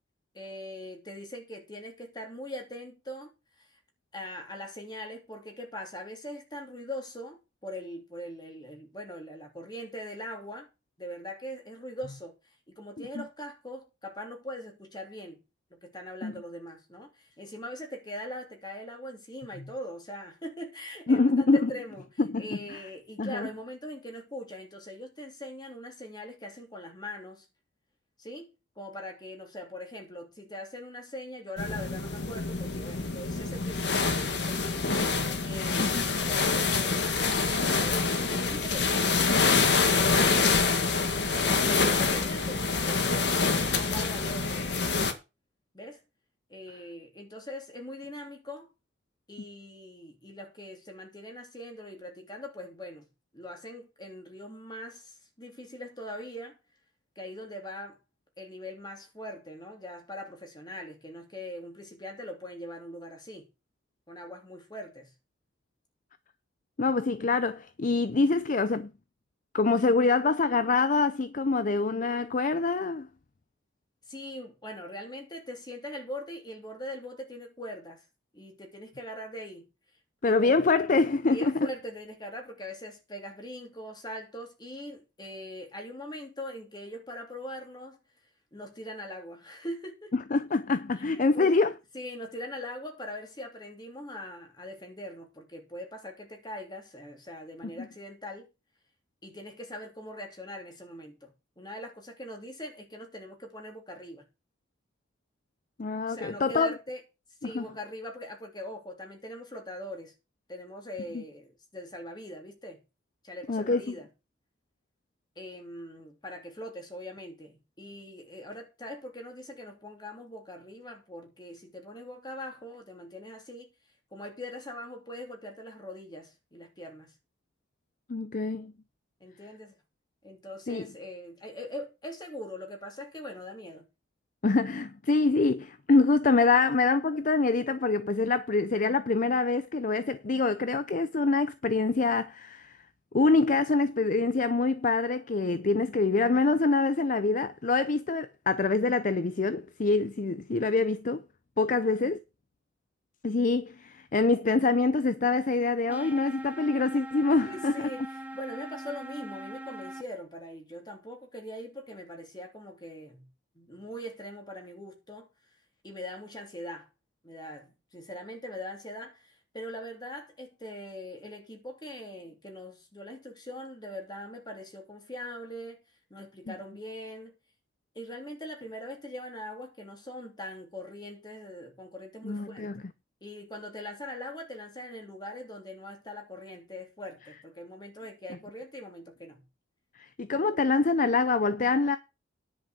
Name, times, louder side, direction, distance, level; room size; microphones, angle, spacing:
voice 1, 0.3-3.3 3.6-3.7 4.1-10.7 11.0-15.4 15.7-22.0 22.4-27.5 28.2-28.5 28.8-34.8 35.4-35.9 36.3-39.9 41.3-45.2 45.7-46.0 46.5-48.7 49.3-53.1 53.3-56.6 57.1-58.0 58.4-63.4 64.1-65.1 74.1-78.0 78.3-79.7 80.2-80.5 81.2-88.0 88.5-90.1 91.1-91.5 91.9-98.5 99.2-104.2 106.1-107.0 107.4-110.1 110.5-112.8 113.2-114.1 115.3-123.7 124.1-127.1 129.2-129.8 130.2-133.9 151.6-151.8 157.4-158.1 158.3-163.3 163.5-165.3 165.8-166.9 167.2-175.8 176.1-177.3 177.9-182.7 183.2-189.4, left 1 dB, 20° left, 3.1 m, -41 dB
voice 2, 21.1-21.7 22.2-22.8 23.2-23.5 35.8-36.1 41.7-41.8 66.8-68.9 69.5-73.1 80.2-81.7 90.3-91.7 105.8-106.7 107.4-107.7 111.1-111.2 113.5-113.9 128.1-128.7 130.7-130.8 134.4-142.8 143.1-151.2 151.6-152.2 153.2-157.7 176.5-176.6 182.2-182.8 190.0-192.0, left 3 dB, 45° left, 0.5 m, -25 dB
sound 1, 31.6-45.1, left 4 dB, 60° left, 1.7 m, -26 dB
sound 2, 155.9-160.0, right 1 dB, 10° right, 0.9 m, -41 dB
10.5 x 5.8 x 7.0 m
head